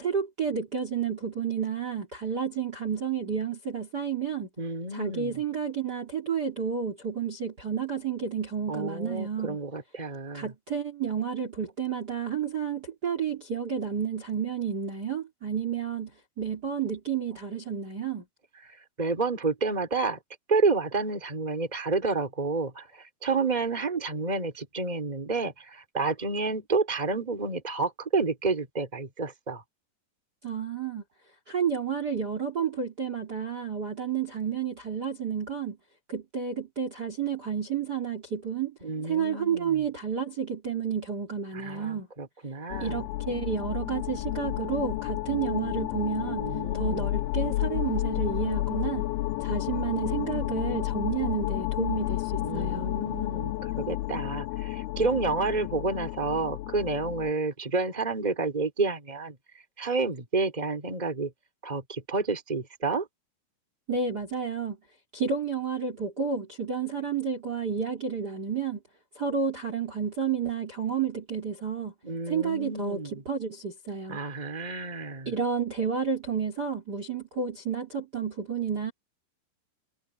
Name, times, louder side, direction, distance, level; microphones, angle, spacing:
voice 1, 0.0-4.5 4.9-9.6 10.3-18.2 30.4-31.0 31.5-35.8 36.1-38.8 39.0-42.1 42.8-46.4 46.7-49.1 49.4-52.9 63.9-64.8 65.1-68.8 69.1-71.9 72.3-74.2 75.2-78.9, right 6 dB, 25° right, 3.0 m, -31 dB
voice 2, 4.6-5.4 8.7-10.5 19.0-20.2 20.5-29.6 38.8-39.8 41.5-43.0 46.4-47.1 52.4-59.4 59.8-61.3 61.6-63.1 72.0-73.2 74.1-75.3, right 3 dB, 10° right, 3.1 m, -30 dB
sound 1, 42.7-57.3, left 17 dB, 85° left, 2.5 m, -31 dB
omnidirectional pair, 4.5 m